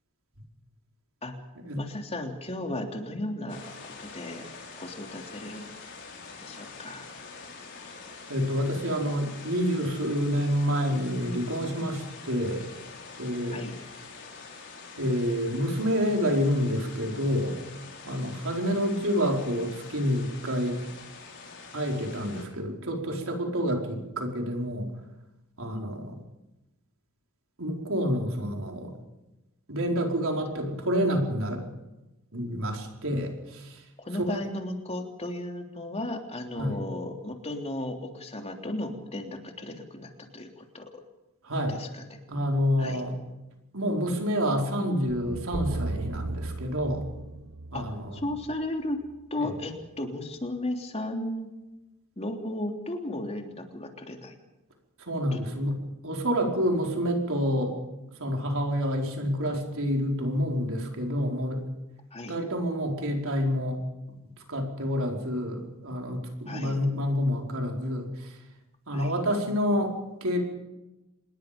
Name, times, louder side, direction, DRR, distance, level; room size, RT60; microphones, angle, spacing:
voice 1, 1.8-4.5 4.8-5.7 6.4-7.0 13.5-13.7 25.7-25.8 34.0-41.0 41.8-42.2 42.8-43.0 47.7-47.8 48.1-49.0 49.3-51.5 52.2-54.3 56.4-56.5 62.1-62.4 66.5-66.8 68.9-69.2, left 1 dB, 30° left, 3 dB, 3.3 m, -35 dB
sound 1, 3.5-22.4, left 4 dB, 55° left, 6.0 m, -45 dB
voice 2, 8.3-12.7 13.2-13.6 15.0-17.7 18.0-20.9 21.7-24.9 25.6-26.2 27.6-28.9 29.7-31.6 32.3-33.8 34.1-34.4 36.6-36.8 41.4-41.8 42.3-43.2 43.7-47.1 47.7-48.2 49.4-49.6 55.0-57.8 58.2-61.6 62.3-63.8 64.5-68.4 68.9-70.4, equal, 65° right, 1 dB, 4.9 m, -28 dB
sound 2, 45.1-49.2, right 2 dB, 90° right, 1.0 m, -36 dB
27.0 x 21.5 x 5.3 m, 1.0 s
head